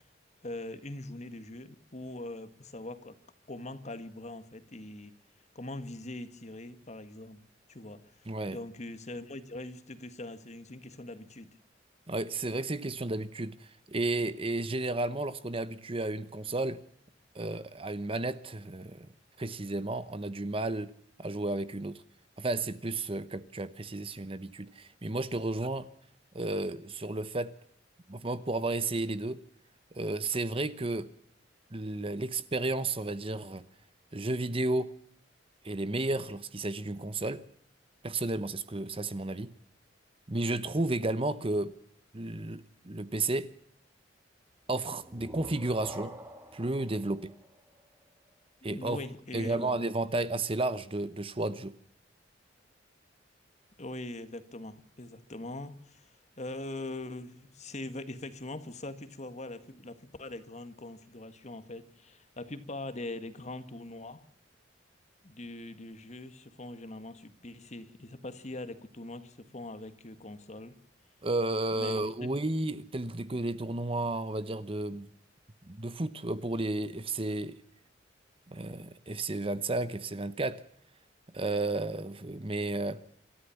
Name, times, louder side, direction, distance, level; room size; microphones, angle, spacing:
voice 1, 0.4-3.2 3.5-5.1 5.5-7.4 7.7-11.5 48.6-49.8 53.8-64.2 65.2-70.8 71.7-72.1, left 2 dB, 40° left, 1.7 m, -42 dB
voice 2, 8.3-8.6 12.1-16.8 17.3-19.1 19.4-20.9 21.2-22.0 22.4-25.9 26.3-27.5 28.1-29.4 29.9-31.1 31.7-33.6 34.1-34.9 35.6-37.4 38.0-39.5 40.3-41.7 42.1-43.5 44.7-46.1 46.5-47.3 48.6-49.0 49.3-51.7 71.2-75.1 75.7-77.6 78.5-80.6 81.3-83.0, right 2 dB, 30° right, 1.0 m, -32 dB
sound 1, 44.8-48.4, right 1 dB, 15° right, 2.1 m, -48 dB
27.0 x 14.0 x 7.1 m
head